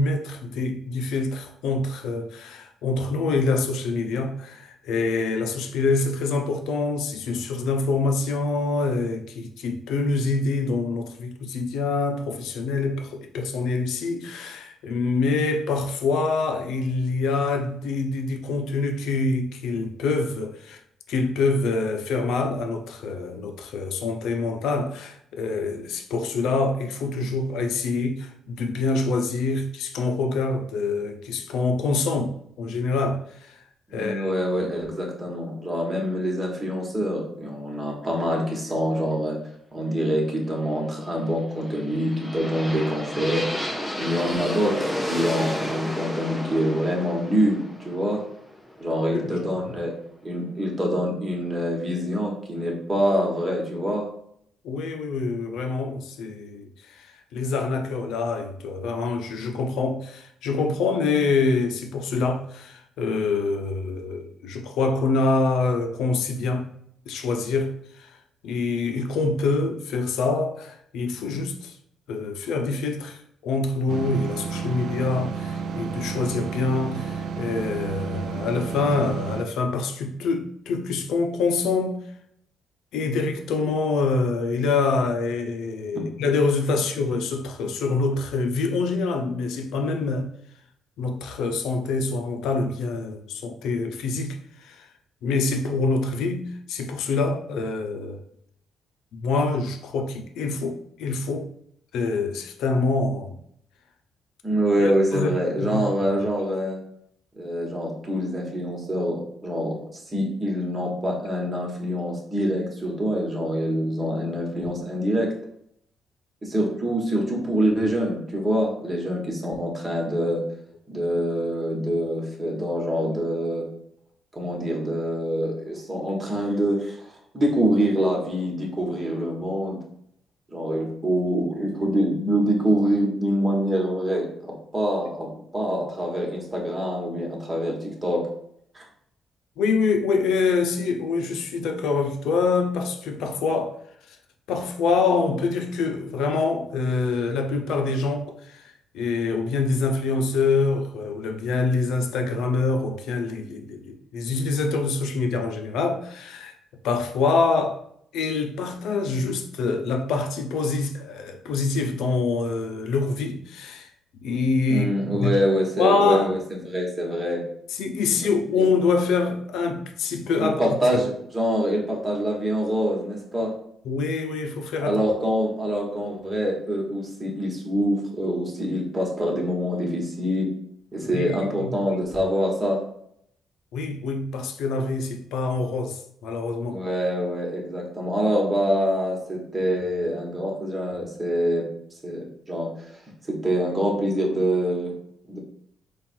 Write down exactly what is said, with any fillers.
mettre des, du filtre entre, euh, entre nous et la social media. Et la social media, c'est très important, c'est une source d'information euh, qui, qui peut nous aider dans notre vie quotidienne, professionnelle et, per- et personnelle aussi. Mais parfois, il y a des, des, des contenus qui, qu'ils peuvent, qu'ils peuvent euh, faire mal à notre, euh, notre santé mentale. Euh, c'est pour cela, il faut toujours essayer de bien choisir qu'est-ce qu'on regarde, euh, qu'est-ce qu'on consomme en général. Euh, Mm, ouais, ouais, exactement. Genre, même les influenceurs, on a pas mal qui sont, genre, euh, on dirait qu'ils te montrent un bon contenu, qui te donnent des conseils. Il y en a d'autres qui ont un contenu qui est vraiment nul, tu vois. Genre, ils te donnent euh, une, ils te donnent une euh, vision qui n'est pas vraie, tu vois. oui, oui, oui, oui, vraiment, c'est les arnaqueurs là, et tout, hein, je, je comprends, je comprends, mais c'est pour cela. Euh, je crois qu'on a, qu'on sait bien choisir et, et qu'on peut faire ça. Il faut juste euh, faire des filtres entre nous et la social media et de choisir bien. Euh, à la fin, à la fin, parce que tout, tout ce qu'on consomme est directement, euh, il a, il a des résultats sur, sur, sur notre vie en général, mais c'est pas même notre santé, soit mentale ou bien santé physique, mais c'est pour notre vie. C'est pour cela, euh, moi, je crois qu'il faut, il faut euh, certainement. Oui, oui, c'est vrai. Genre, euh, genre, euh, euh, genre, tous les influenceurs, genre, si ils n'ont pas une influence directe sur toi, genre, ils ont une influence indirecte. Et surtout, surtout pour les jeunes, tu vois, les jeunes qui sont en train de, de, de, faire- dans genre de, comment dire, de, ils sont en train de découvrir la vie, découvrir le monde. Genre, il faut, il faut dé- le découvrir d'une manière vraie, pas, pas à travers Instagram ou bien à travers TikTok. Oui, oui, oui, euh, si, oui, je suis d'accord avec toi parce que parfois, parfois, on peut dire que vraiment euh, la plupart des gens et, ou bien des influenceurs, euh, ou bien les Instagrammeurs, ou bien les, les- les- les utilisateurs de social media en général, parfois, ils partagent juste la partie posi- euh, positive dans euh, leur vie. Et Hmm, des ouais, ouais, c'est, ouais, ouais, fois, c'est vrai, c'est vrai. si- ici, on doit faire un petit peu Ils partagent, attention. genre, ils partagent la vie en rose, n'est-ce pas? Oui, oui, il faut faire attention. Alors qu'en, alors qu'en vrai, eux aussi, ils souffrent, eux aussi, ils passent par des moments difficiles. Et c'est important de Oui, savoir ça. oui, oui, parce que la vie, c'est pas en rose, malheureusement. Ouais, ouais, exactement. Alors, bah, c'était un grand, genre, c'est, c'est, genre, c'était un grand plaisir de,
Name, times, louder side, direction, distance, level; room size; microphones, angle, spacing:
voice 1, 0.0-20.8 21.1-33.6 33.9-34.3 49.1-49.4 54.6-66.7 67.1-68.2 68.4-71.8 72.1-82.0 82.9-90.3 91.0-94.9 95.2-98.2 99.1-101.5 101.9-103.4 104.8-105.3 105.6-105.8 139.6-143.8 144.5-156.6 156.8-157.8 158.1-163.9 164.2-165.4 165.8-166.3 167.7-170.8 173.9-175.0 181.1-181.8 183.7-186.8, left 3 dB, 85° left, 0.5 m, -25 dB
voice 2, 33.9-39.4 39.7-43.4 44.0-48.2 48.8-49.9 50.2-54.1 104.4-106.8 107.4-115.3 116.4-120.4 120.9-123.7 124.3-129.8 130.5-138.2 138.7-138.8 164.7-167.4 168.6-168.7 170.4-173.5 174.8-180.5 180.9-182.8 186.7-191.6 192.0-192.9 193.3-194.9 195.3-195.4, equal, 25° right, 1.4 m, -25 dB
sound 1, 41.5-49.5, left 1 dB, 5° left, 0.6 m, -32 dB
sound 2, 73.9-79.4, right 5 dB, 65° right, 0.4 m, -31 dB
4.0 x 2.4 x 4.3 m
cardioid pair, 90°, 0 cm